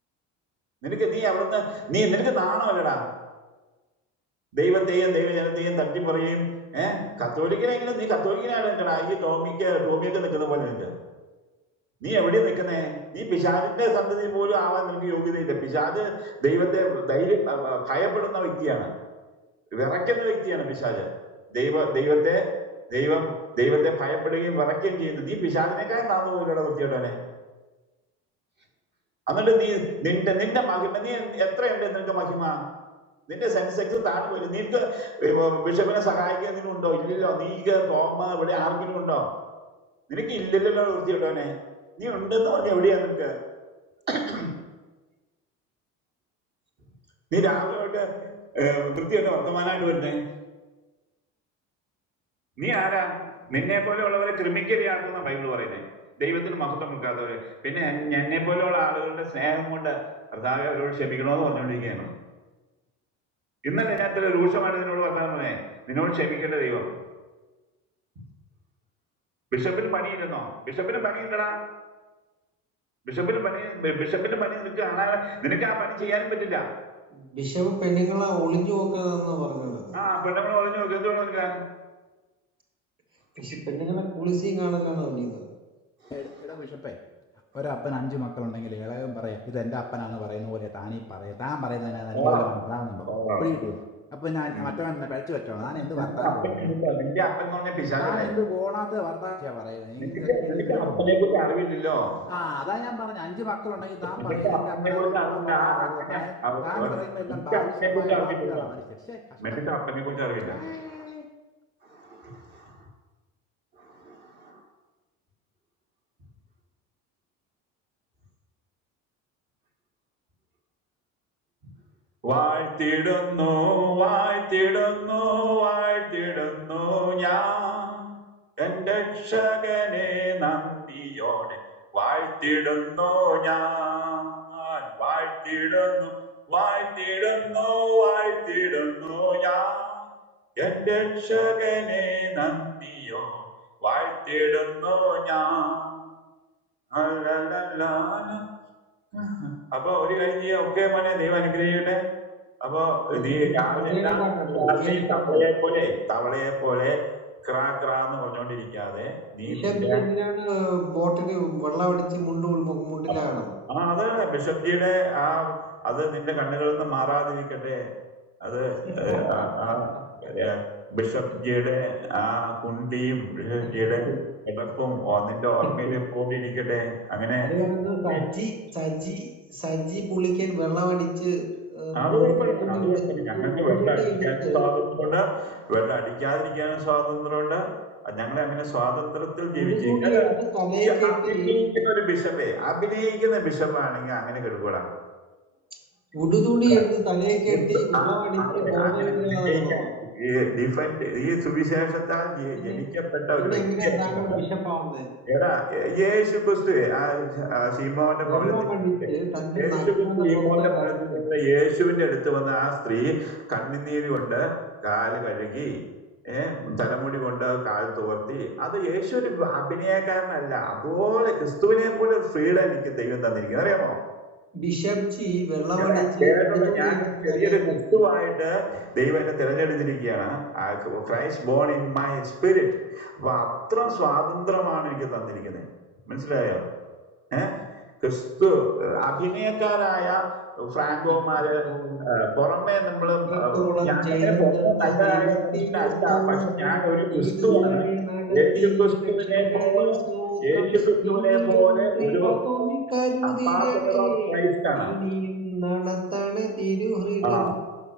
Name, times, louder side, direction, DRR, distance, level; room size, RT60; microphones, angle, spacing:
voice 1, 0.8-3.2 4.5-11.0 12.0-18.9 19.7-21.1 21.5-22.5 22.9-27.2 29.3-32.7 33.3-39.3 40.1-41.5 42.0-43.4 44.1-44.6 47.3-50.3 52.6-55.8 56.2-62.1 63.6-67.0 69.5-71.7 73.1-76.8 79.9-81.7 83.5-83.6 92.1-92.5 93.1-93.4 94.5-94.7 95.7-98.3 99.9-102.3 104.2-107.0 107.5-108.6 109.4-110.8 112.0-112.6 114.0-114.6 122.2-128.2 128.6-131.6 131.9-136.2 136.5-140.1 140.6-143.4 143.8-146.0 146.9-148.4 149.1-152.1 152.6-154.2 154.5-157.1 157.4-160.0 163.1-163.2 163.7-167.9 168.4-169.9 170.2-174.1 174.5-177.5 178.1-178.2 181.9-187.8 188.0-190.4 190.8-194.9 196.7-196.8 197.5-199.8 200.1-204.4 205.3-208.6 209.0-209.1 209.5-215.9 216.2-224.0 225.8-235.7 236.1-236.7 237.3-237.7 238.0-241.7 242.0-247.9 248.3-250.0 250.4-252.7 253.2-255.1 257.2-257.5, right 2 dB, 35° right, 2 dB, 1.5 m, -25 dB
voice 2, 77.1-80.0 83.4-85.5 153.1-155.4 159.4-163.5 168.8-169.7 173.6-173.7 174.0-174.2 175.6-175.9 177.4-184.6 189.5-191.6 196.1-199.9 202.5-202.9 203.4-205.1 208.2-211.2 224.5-227.6 227.9-228.0 241.4-242.0 243.2-246.8 247.1-250.7 251.0-254.4 254.7-257.5, right 3 dB, 20° right, 1 dB, 1.4 m, -27 dB
voice 3, 86.1-87.0 87.5-93.1 93.4-93.8 94.1-96.8 98.0-101.0 102.3-106.3 106.6-109.4 110.4-111.3, left 3 dB, 15° left, 4 dB, 0.4 m, -32 dB
5.7 x 5.3 x 6.7 m, 1.2 s
cardioid pair, 135°, 29 cm